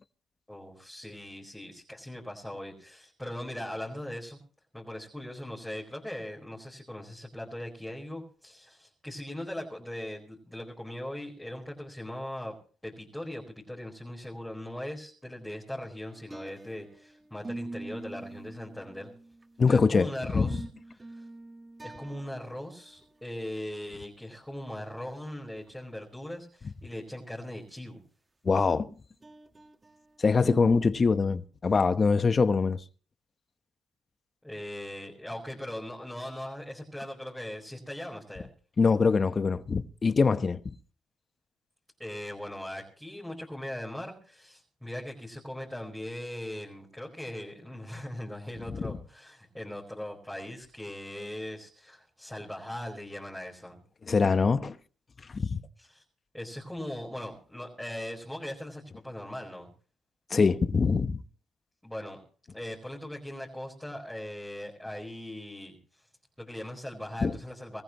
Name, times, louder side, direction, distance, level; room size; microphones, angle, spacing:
voice 1, 0.5-4.4 4.7-12.5 12.8-19.1 19.7-20.6 20.9-21.2 21.8-28.0 34.4-38.5 42.0-53.8 55.8-56.0 56.3-59.7 61.8-62.2 62.5-66.1 66.4-67.8, left 1 dB, 5° left, 4.8 m, -40 dB
sound 1, 16.1-17.0 17.4-19.6 20.2-22.7 23.0-23.1 23.5-23.6 25.1-25.2 25.6-25.7 29.2-29.9 30.4-30.8, right 2 dB, 20° right, 1.6 m, -42 dB
voice 2, 19.6-20.5 28.4-28.9 30.2-32.8 38.8-40.6 48.8-49.0 54.1-54.8 55.3-55.6 60.3-61.2 67.2-67.3, left 4 dB, 35° left, 1.0 m, -24 dB
24.0 x 15.0 x 3.1 m
cardioid pair, 90°, 0 cm